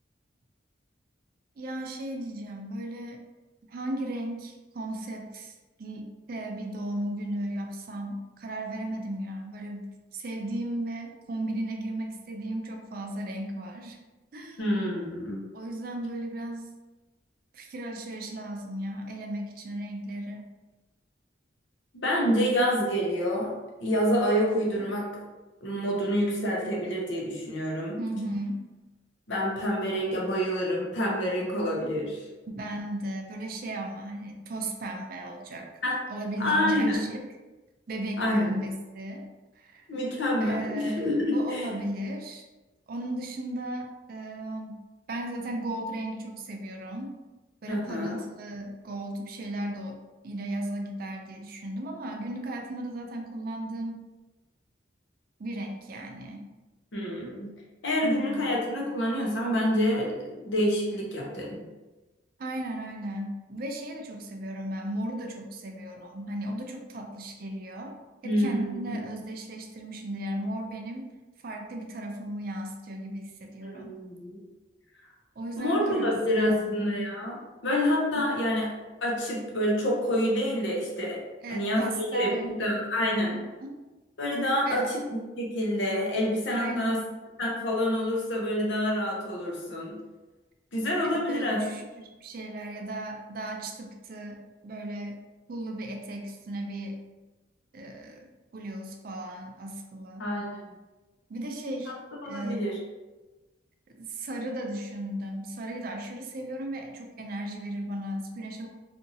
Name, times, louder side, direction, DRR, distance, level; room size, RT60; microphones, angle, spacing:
voice 1, 1.6-3.2 3.7-5.5 5.8-14.0 14.3-14.6 15.5-16.7 17.5-20.5 24.5-24.9 28.0-28.6 32.6-35.7 36.1-37.2 37.9-39.3 39.6-39.9 40.4-42.4 42.9-44.8 45.1-47.1 47.6-50.0 50.2-54.0 55.4-56.5 58.0-58.5 62.4-68.0 68.2-71.1 71.4-73.9 75.4-76.9 78.1-78.4 81.4-82.6 83.6-83.8 84.7-84.9 86.5-87.1 91.3-91.8 92.2-95.1 95.5-97.0 97.7-100.2 101.3-102.0 102.2-102.6 103.9-108.7, right 1 dB, 50° right, 3 dB, 0.4 m, -36 dB
voice 2, 14.6-15.4 21.9-23.5 23.8-25.1 25.6-28.0 29.3-32.2 35.8-36.0 36.4-37.0 38.2-38.5 39.9-41.7 47.7-48.2 56.9-57.5 57.8-61.6 68.2-69.0 73.6-74.5 75.6-77.4 77.6-78.7 79.0-81.2 81.5-83.4 84.2-85.0 85.4-87.0 87.4-89.9 90.7-91.6 100.2-100.6 102.2-102.8, equal, 70° left, -2 dB, 0.7 m, -27 dB
2.8 x 2.5 x 2.6 m, 1.2 s
head